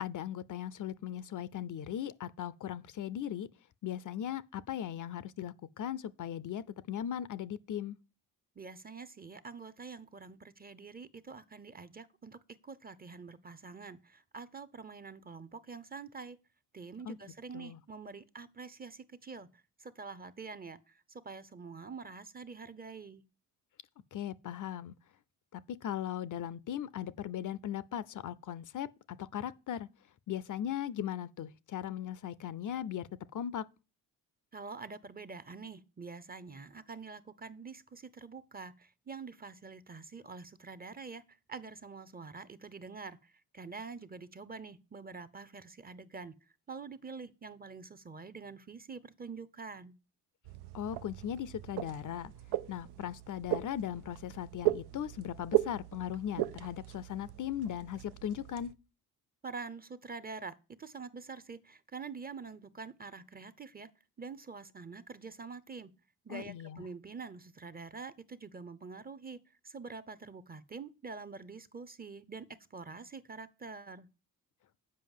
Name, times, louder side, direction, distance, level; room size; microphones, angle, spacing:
voice 1, 0.0-3.5 3.8-8.0 17.1-17.2 17.5-17.8 24.1-24.9 25.5-29.9 30.3-33.6 50.7-52.3 52.7-58.7 66.3-66.8, left 10 dB, 55° left, 0.6 m, -38 dB
voice 2, 8.6-16.4 16.7-23.2 34.5-46.3 46.7-49.9 59.4-60.5 60.8-63.9 64.2-65.9 66.2-74.1, right 4 dB, 25° right, 0.7 m, -46 dB
sound 1, 50.4-58.7, right 17 dB, 80° right, 0.6 m, -37 dB
7.6 x 5.0 x 7.2 m
cardioid pair, 80°, 39 cm